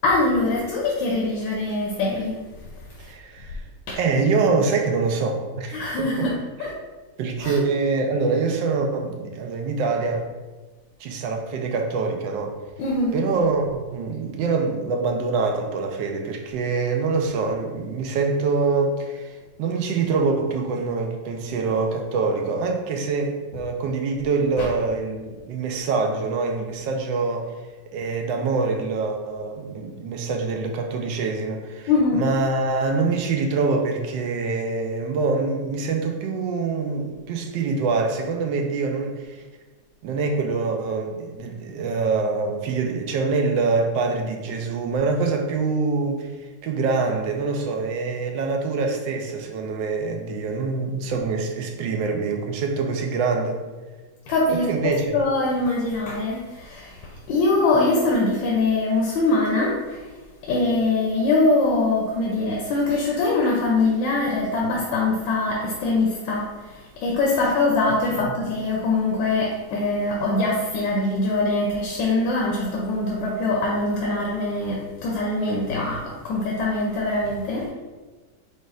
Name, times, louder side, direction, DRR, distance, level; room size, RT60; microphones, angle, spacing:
voice 1, 0.0-2.4 3.9-4.0 5.7-6.3 6.6-6.8 7.4-7.6 12.8-13.2 24.6-24.7 31.9-32.2 54.3-60.0 60.4-77.7, left 2 dB, 90° left, -3 dB, 1.4 m, -23 dB
voice 2, 3.0-3.6 4.0-6.3 7.2-10.2 11.0-12.5 13.1-27.5 27.9-39.4 40.0-46.3 46.6-53.6 54.7-55.2 68.2-68.3, right 4 dB, 85° right, 3 dB, 1.3 m, -25 dB
5.1 x 4.0 x 2.5 m, 1.3 s
omnidirectional pair, 1.9 m